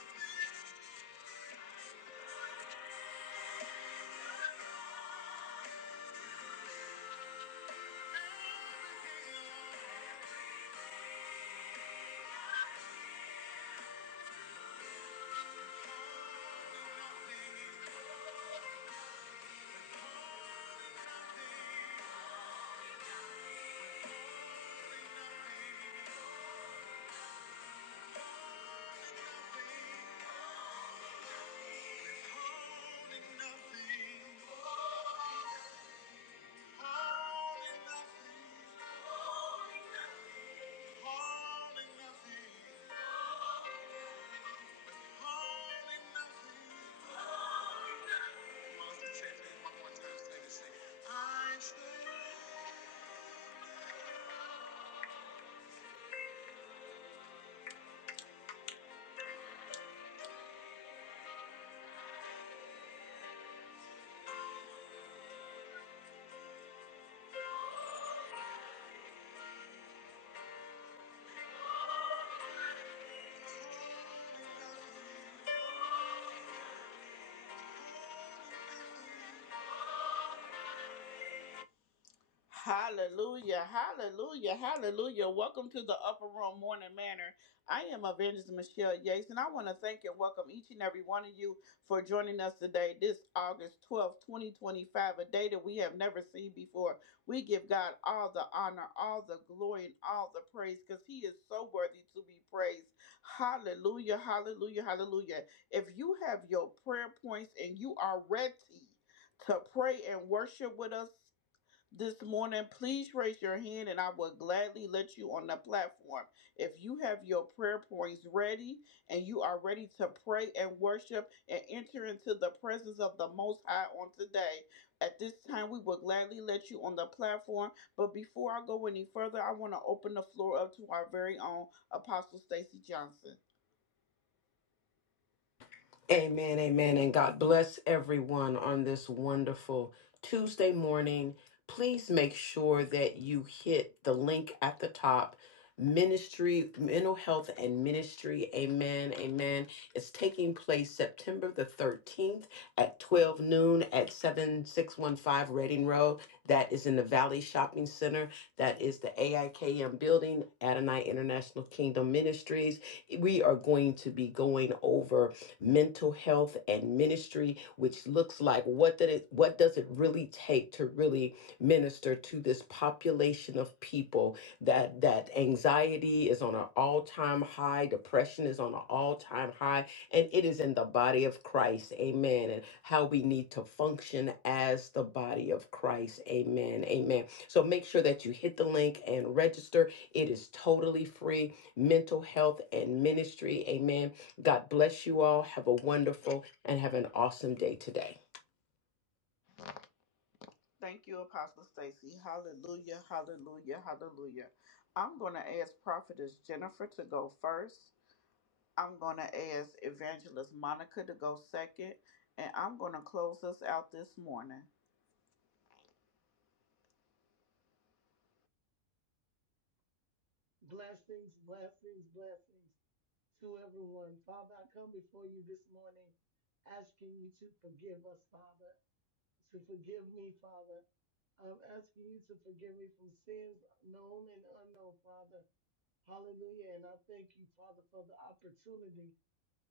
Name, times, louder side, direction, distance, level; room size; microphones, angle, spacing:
voice 1, 0.0-81.6 82.5-108.9 109.1-111.1 111.9-133.4 135.7-135.8 196.2-196.3 199.6-199.9 200.8-207.9 208.8-211.9 212.4-214.7, left 7 dB, 90° left, 1.3 m, -41 dB
voice 2, 136.1-141.3 141.7-198.1, left 7 dB, 55° left, 0.5 m, -31 dB
voice 3, 220.6-222.7 223.4-226.1 226.6-228.7 229.5-230.8 231.4-235.4 236.1-239.1, right 2 dB, 35° right, 0.9 m, -53 dB
4.6 x 3.8 x 5.4 m
omnidirectional pair, 1.4 m